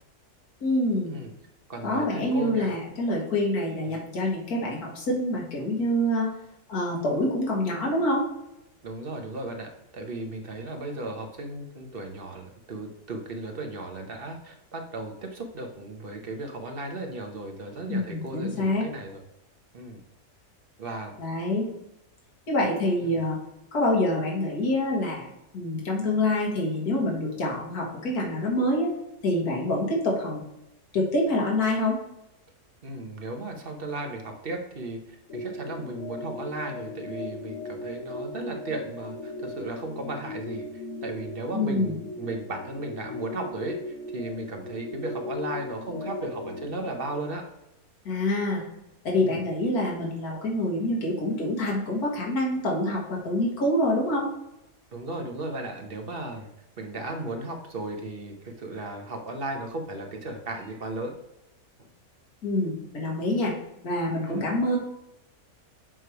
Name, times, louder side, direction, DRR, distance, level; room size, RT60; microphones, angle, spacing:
voice 1, 0.6-1.2 1.8-6.3 6.7-8.2 17.9-18.9 21.2-21.7 22.5-23.4 23.7-25.3 25.5-28.9 29.2-30.4 30.9-32.0 41.5-41.9 48.1-48.6 49.0-54.3 62.4-63.5 63.8-64.8, left 1 dB, 85° left, -2 dB, 2.1 m, -26 dB
voice 2, 1.7-2.7 8.8-19.2 19.7-20.0 20.8-21.2 23.0-23.2 32.8-43.8 44.1-47.4 49.2-49.4 54.9-56.5 56.8-61.1 64.2-64.5, right 2 dB, 45° right, 3 dB, 0.9 m, -35 dB
sound 1, 35.3-47.2, left 2 dB, 60° left, 0.9 m, -38 dB
7.6 x 3.2 x 4.5 m, 0.89 s
omnidirectional pair, 1.6 m